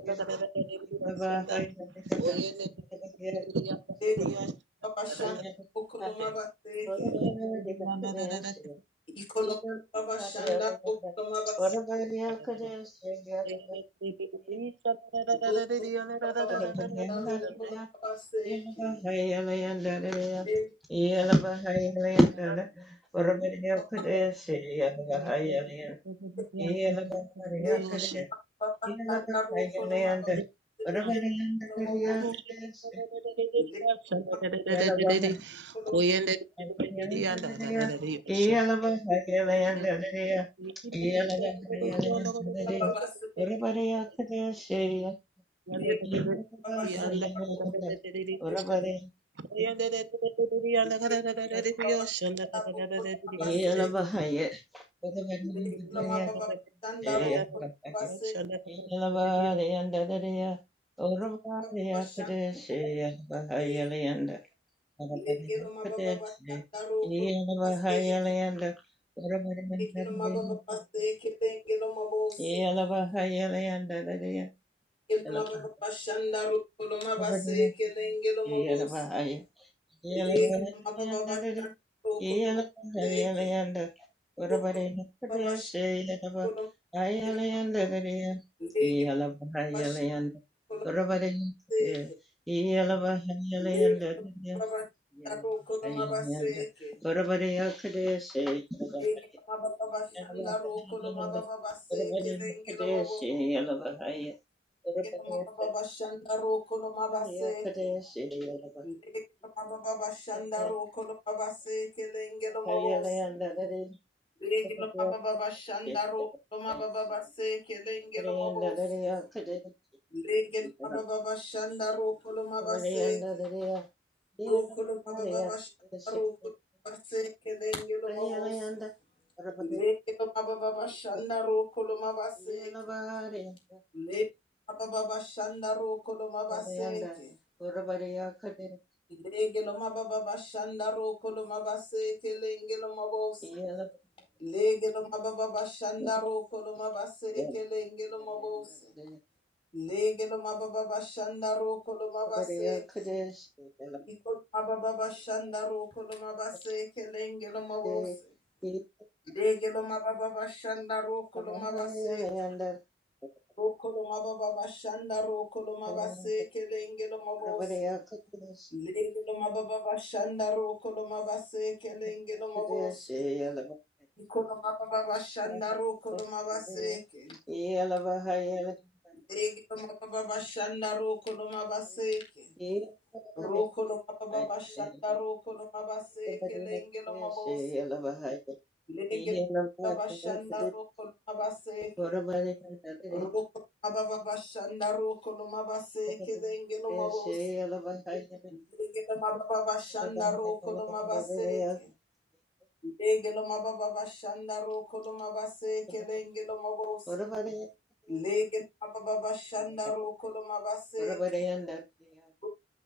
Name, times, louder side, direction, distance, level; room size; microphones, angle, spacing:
voice 1, 0.0-1.7 2.2-2.7 3.3-4.5 5.1-5.4 6.2-6.3 7.0-8.5 10.4-10.5 13.4-17.1 17.4-17.8 23.9-24.2 25.1-25.6 26.1-27.0 27.6-28.2 30.3-30.5 31.0-31.1 32.2-32.4 32.8-36.4 36.7-38.6 39.5-39.9 40.6-41.0 41.4-42.9 44.8-44.9 45.7-46.4 46.8-48.4 48.7-48.8 49.4-53.9 55.8-56.0 56.5-56.6 57.2-57.5 58.0-59.6, right 4 dB, 80° right, 0.8 m, -32 dB
voice 2, 1.1-1.7 2.1-2.4 3.0-3.4 5.2-5.5 6.0-6.1 6.9-8.8 9.5-9.8 10.2-10.8 11.0-11.1 11.6-13.8 16.6-17.4 17.7-17.9 18.4-20.5 20.9-26.0 26.6-28.3 28.9-30.4 30.8-33.0 34.7-35.4 36.6-37.9 38.3-40.5 40.9-42.9 43.4-45.1 46.0-46.3 46.7-47.9 48.4-49.1 51.5-51.6 53.4-56.3 57.0-57.9 58.7-60.6 61.0-64.4 65.0-65.7 66.0-66.6 67.0-68.8 69.2-70.6 72.4-74.5 75.2-75.4 77.2-77.7 78.5-79.7 80.0-80.7 81.0-81.7 82.2-84.1 84.4-86.5 86.9-88.4 88.8-90.3 90.8-91.5 91.8-92.1 92.5-94.1 94.4-94.6 95.2-95.4 95.8-96.6 97.0-99.1 100.1-100.5 100.9-101.4 101.9-104.3 104.8-105.7 107.0-108.8 109.8-110.0 110.3-110.7 112.6-114.0 114.9-115.1 115.9-116.0 116.7-116.8 118.2-119.7 120.8-121.0 122.6-123.9 124.4-124.6 125.1-125.5 125.9-126.1 128.1-128.9 129.4-129.8 132.5-133.8 136.5-137.2 137.6-138.7 143.4-143.9 146.0-146.1 147.4-147.6 149.0-149.2 152.4-154.0 157.8-158.2 158.6-158.8 161.5-162.8 165.9-166.3 167.5-168.7 172.7-173.8 175.5-175.6 176.1-176.2 176.5-177.0 177.5-178.8 179.0-179.1 182.6-183.6 184.3-184.4 184.8-184.9 186.3-186.8 187.1-188.5 189.1-189.9 190.2-190.7 192.0-193.3 196.9-198.4 200.2-200.4 200.6-200.8 201.1-201.8 207.1-207.7 208.1-208.2 211.0-212.3, equal, ahead, 1.1 m, -32 dB
voice 3, 5.0-5.3 5.7-7.1 9.2-9.5 9.9-11.5 15.5-15.6 16.4-16.6 17.1-17.7 18.0-18.9 20.5-20.6 27.6-27.8 28.6-28.7 29.1-30.1 30.9-31.2 31.7-32.2 35.7-36.0 41.8-42.0 42.8-43.1 45.8-46.0 46.8-46.9 52.5-52.6 53.4-53.9 55.9-56.5 56.8-57.4 57.9-58.3 61.9-62.3 63.6-63.8 65.1-66.3 66.7-67.1 67.9-68.1 70.0-72.6 75.1-78.9 80.1-80.5 81.0-81.7 82.0-82.2 83.0-83.5 84.5-84.6 85.3-85.7 86.4-86.7 88.6-88.9 89.7-90.0 90.7-90.8 91.7-92.0 93.6-93.9 94.6-94.8 95.2-97.0 99.0-99.2 99.5-103.2 105.2-107.7 108.8-108.9 109.6-113.0 114.4-116.3 116.5-118.8 120.1-123.2 124.5-125.7 126.1-126.3 126.8-128.8 129.6-129.9 130.3-132.7 133.9-134.2 134.8-137.3 139.3-143.6 144.4-148.9 149.7-152.8 154.1-158.1 159.3-162.2 163.6-167.6 168.7-172.9 174.3-177.3 179.3-182.5 183.4-187.6 188.9-189.3 189.8-191.9 193.1-193.4 193.8-197.4 198.8-201.6 203.0-207.0 208.1-211.2 212.4-212.5, left 2 dB, 30° left, 4.4 m, -33 dB
14.0 x 6.1 x 2.4 m
head